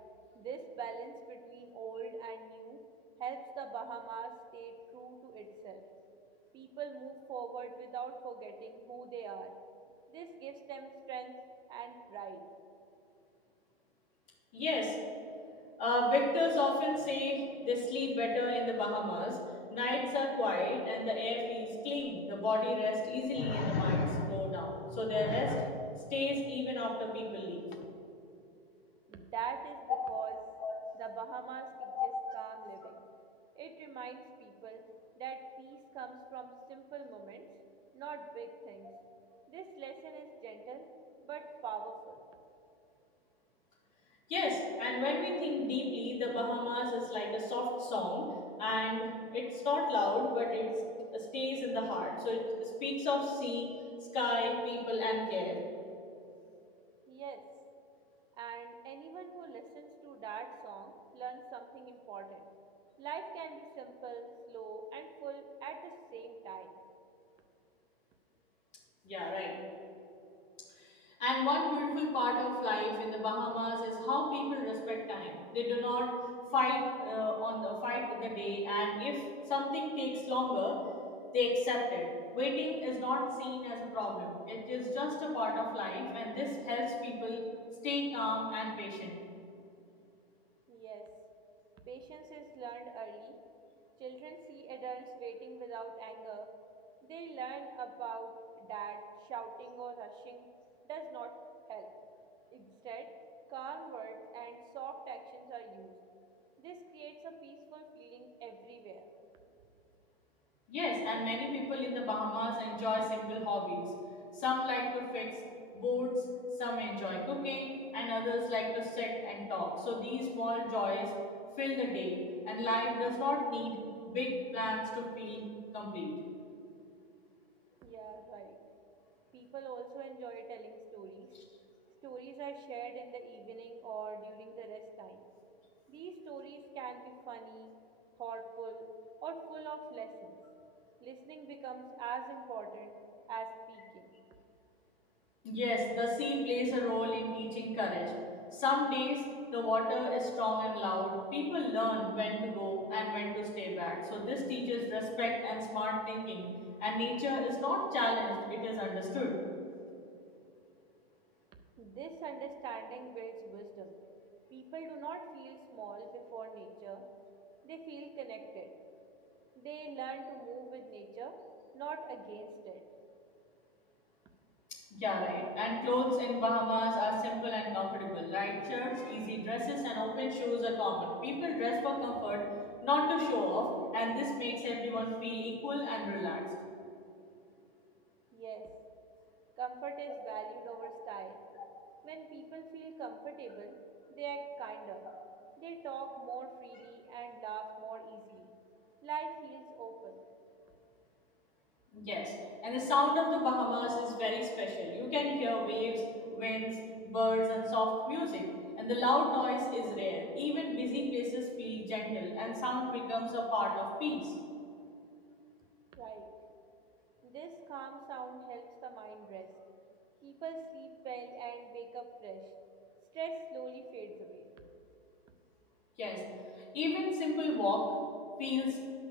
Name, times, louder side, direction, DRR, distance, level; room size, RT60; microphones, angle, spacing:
voice 1, 0.3-2.8 3.2-5.8 6.5-9.5 10.1-11.3 11.7-12.5 29.1-30.4 30.9-33.0 33.6-34.8 35.2-37.4 37.9-38.9 39.5-40.9 41.2-42.2 57.1-57.4 58.4-62.5 63.0-66.7 90.7-91.0 91.9-93.4 94.0-96.5 97.0-100.5 100.9-101.3 101.7-101.9 102.5-103.1 103.5-105.9 106.6-109.1 127.8-128.6 129.3-131.3 132.0-135.2 135.9-137.7 138.2-138.9 139.2-140.4 141.0-142.9 143.3-144.2 161.8-164.0 164.5-167.0 167.6-168.7 169.6-171.3 171.7-172.8 188.3-188.7 189.6-191.4 192.0-193.7 194.1-195.1 195.6-198.5 199.0-200.2 215.9-216.3 217.2-219.5 220.2-222.5 223.1-224.5, right 5 dB, 15° right, 6 dB, 0.6 m, -44 dB
voice 2, 14.5-15.0 15.8-19.4 19.7-25.5 26.1-27.7 29.9-30.0 30.6-30.7 31.9-32.1 44.3-48.2 48.6-50.7 51.1-53.7 54.1-55.6 69.0-69.5 70.8-76.1 76.5-80.8 81.3-82.1 82.3-87.4 87.8-89.2 110.7-113.9 114.3-115.3 115.7-116.2 116.6-121.1 121.6-122.2 122.4-123.8 124.1-125.4 125.7-126.1 131.3-131.4 145.4-148.1 148.5-149.2 149.5-156.5 156.8-159.3 174.7-182.4 182.8-186.4 190.8-190.9 201.9-202.3 202.6-206.0 206.3-206.8 207.0-208.4 208.8-214.3 226.0-226.2 226.7-227.8 228.4-228.8, left 2 dB, 25° left, -5 dB, 2.9 m, -33 dB
sound 1, 22.0-22.1 23.4-24.6 25.1-25.8 27.7-27.8, left 3 dB, 70° left, 1.2 m, -34 dB
10.5 x 6.2 x 7.2 m, 2.7 s
hypercardioid pair, 140°, 31 cm